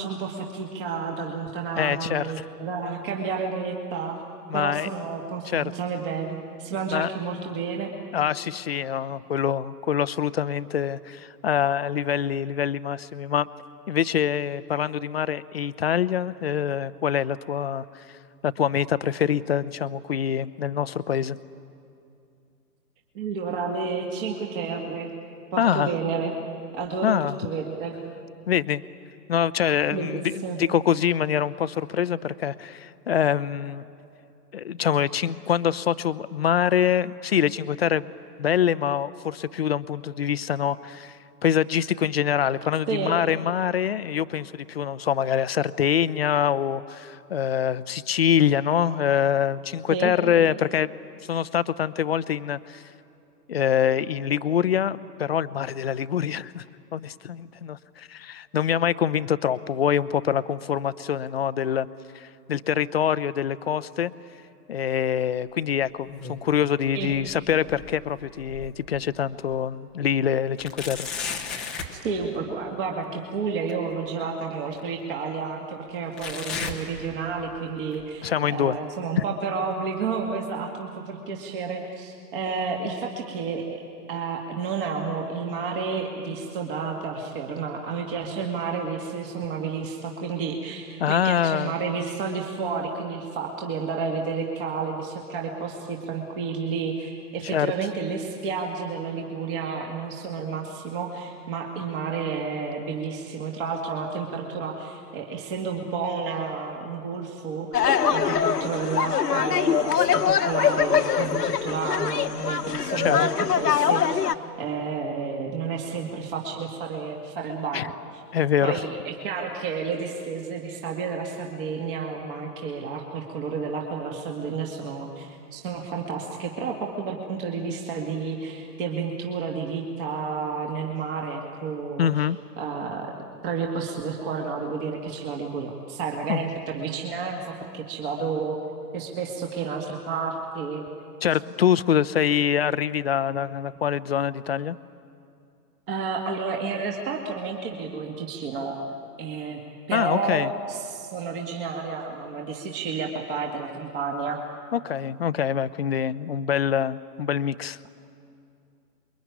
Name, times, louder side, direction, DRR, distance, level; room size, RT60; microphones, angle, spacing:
voice 1, 0.0-4.2 4.5-8.0 23.1-25.1 25.5-26.3 26.7-27.1 27.4-28.0 29.9-30.6 42.9-43.2 49.9-50.1 66.9-67.1 72.0-83.8 84.1-114.2 114.6-117.9 118.6-132.3 132.6-133.2 133.4-138.6 138.9-140.8 145.9-148.8 149.2-149.6 149.9-154.4, right 5 dB, 35° right, 1 dB, 2.2 m, -31 dB
voice 2, 1.8-2.2 4.5-4.9 5.5-5.7 6.9-7.1 8.1-13.5 13.9-18.1 18.4-21.4 25.6-25.9 27.0-27.4 28.5-28.8 29.3-33.8 34.5-38.1 38.4-50.9 51.3-52.8 53.5-56.6 56.9-61.9 62.1-64.1 64.7-71.1 78.2-78.8 79.2-79.3 91.0-91.7 97.5-97.7 113.0-113.2 117.7-117.9 118.3-118.8 132.0-132.4 136.3-136.4 141.2-144.8 149.9-150.5 154.7-157.9, left 9 dB, 40° left, 15 dB, 0.6 m, -25 dB
sound 1, 65.8-66.7 67.1-69.0 69.5-69.6 70.6-72.0 73.7-73.8 74.7-74.8 76.2-77.6 77.9-78.3 78.9-79.0 79.9-80.0, left 5 dB, ahead, 0.6 m, -36 dB
sound 2, 107.7-114.3, left 8 dB, 65° left, 1.1 m, -23 dB
28.0 x 22.5 x 9.5 m, 2.5 s
figure-of-eight pair, 140°, 50 cm